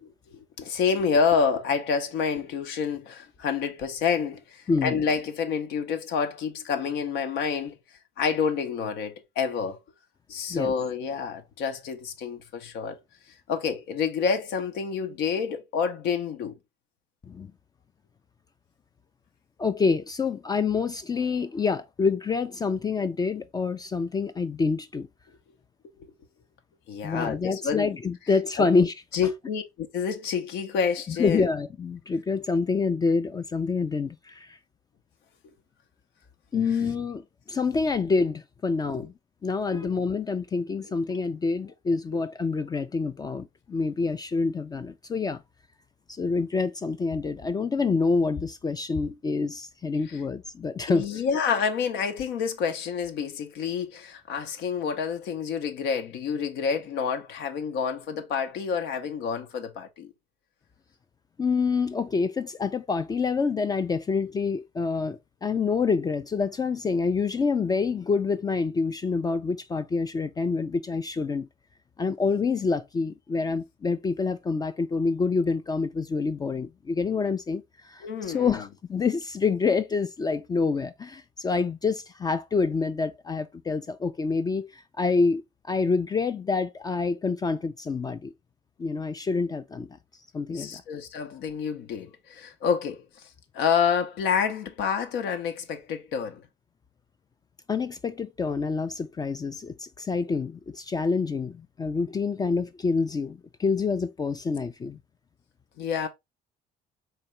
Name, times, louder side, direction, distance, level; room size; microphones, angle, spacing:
voice 1, 0.0-7.8 8.2-9.8 10.3-13.0 13.5-16.5 25.8-26.1 26.9-27.9 28.6-28.7 29.1-31.5 38.9-39.1 39.7-39.8 40.8-40.9 42.1-42.2 50.9-60.1 78.0-78.6 90.5-93.1 93.5-96.4 105.8-106.1, left 6 dB, 80° left, 0.7 m, -28 dB
voice 2, 4.7-5.0 10.5-10.7 17.2-17.5 19.6-25.1 27.0-28.9 31.1-34.6 36.5-39.1 39.4-45.4 46.1-51.1 61.4-71.5 72.0-88.3 88.8-89.9 90.3-90.8 97.7-105.0, left 4 dB, 25° left, 0.3 m, -27 dB
4.0 x 2.8 x 3.1 m
cardioid pair, 110°, 17 cm